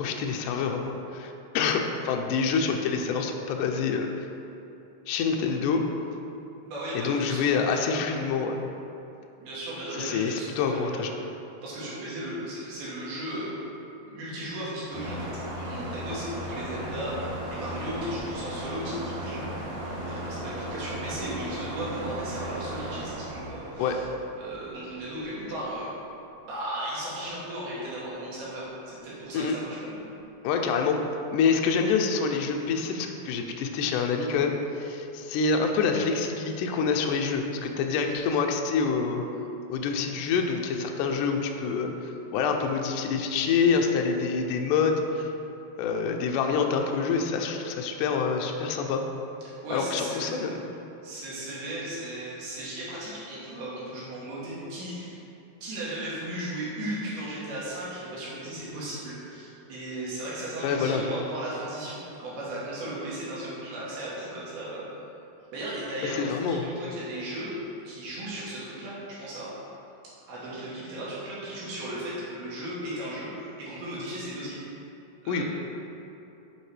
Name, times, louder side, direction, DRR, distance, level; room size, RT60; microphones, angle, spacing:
voice 1, 0.0-4.2 5.1-5.8 7.0-8.6 10.0-11.1 23.8-24.0 29.3-29.6 30.4-31.0 31.3-39.3 39.7-45.3 45.8-49.0 49.7-50.5 60.6-61.0 66.2-66.7 75.3-75.4, left 5 dB, 90° left, 3 dB, 1.8 m, -26 dB
voice 2, 6.6-8.0 9.4-11.1 11.6-13.5 14.1-19.6 20.0-24.0 24.4-25.9 26.4-30.0 49.5-50.5 51.0-55.2 55.6-64.8 65.5-67.5 67.9-69.6 70.0-74.6 75.2-75.4, right 1 dB, 85° right, -8 dB, 3.7 m, -36 dB
sound 1, 14.9-25.1, right 1 dB, 60° right, 2.0 m, -36 dB
9.1 x 5.2 x 3.2 m, 2.9 s
omnidirectional pair, 4.4 m